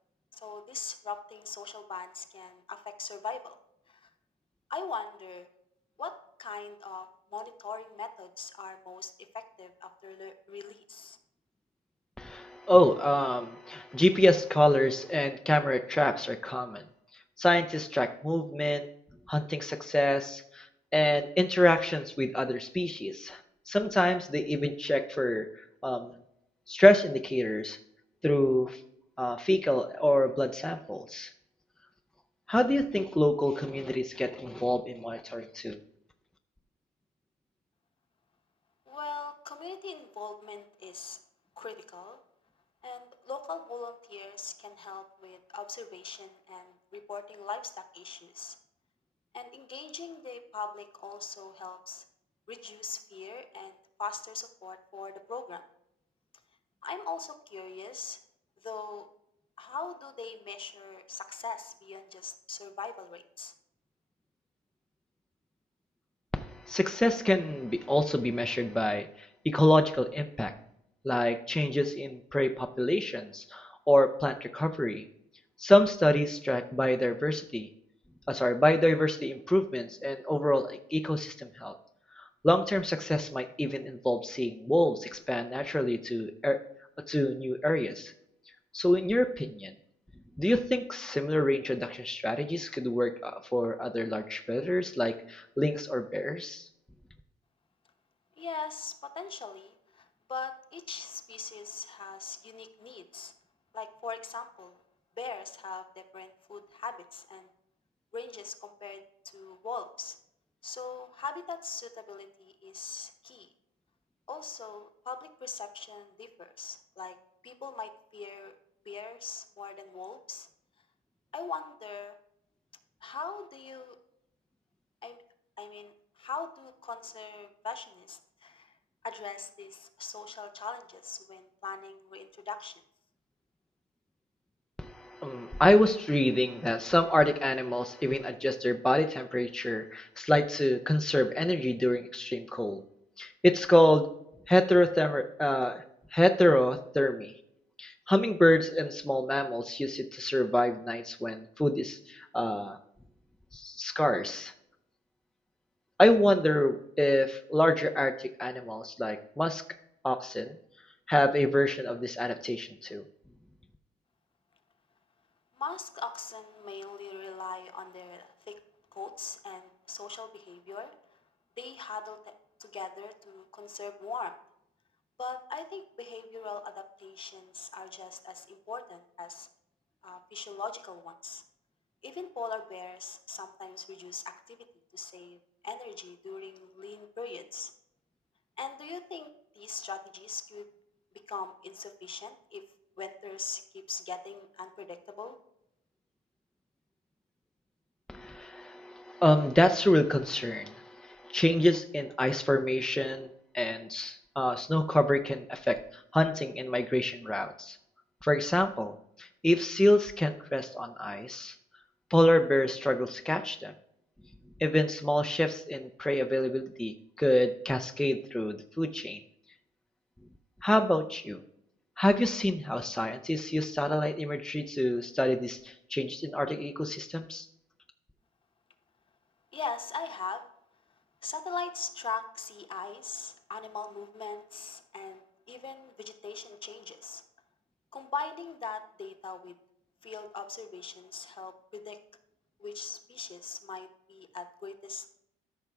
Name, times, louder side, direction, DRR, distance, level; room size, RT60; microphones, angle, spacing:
voice 1, 0.3-3.6 3.9-4.1 4.7-5.5 6.0-6.1 6.4-11.2 38.9-41.2 41.6-42.2 42.8-48.6 49.3-52.0 52.5-55.6 56.8-58.2 58.6-59.1 59.6-63.5 98.4-103.3 103.7-104.8 105.2-107.5 108.1-110.2 110.6-113.5 114.3-117.2 117.4-118.5 118.9-120.5 121.3-122.2 123.0-124.0 125.0-125.2 125.6-128.7 129.0-132.8 165.5-168.6 168.9-170.9 171.6-172.3 172.6-174.4 175.2-179.5 180.0-181.4 182.0-184.6 184.9-185.4 185.6-187.7 188.6-189.3 189.5-190.6 191.3-192.6 193.0-195.4 229.5-230.5 231.2-237.2 237.9-239.5 240.0-242.0 242.6-245.1, left 5 dB, 30° left, 8 dB, 1.0 m, -41 dB
voice 2, 12.2-16.8 17.1-18.9 19.3-26.1 26.7-27.8 28.2-28.8 29.2-31.3 32.5-35.8 66.3-70.5 71.0-75.0 75.6-77.7 78.3-81.7 82.2-86.6 87.1-88.1 88.7-89.7 90.4-96.7 134.8-142.8 143.2-144.1 144.5-145.8 146.1-147.3 147.8-152.8 153.5-154.5 156.0-159.6 160.0-160.6 161.1-163.0 198.1-203.3 203.5-207.8 208.2-211.6 212.1-213.7 214.6-219.2 220.6-221.4 222.0-227.5, left 1 dB, 5° left, 6 dB, 0.4 m, -27 dB
13.5 x 5.8 x 3.4 m, 0.76 s
cardioid pair, 110°, 17 cm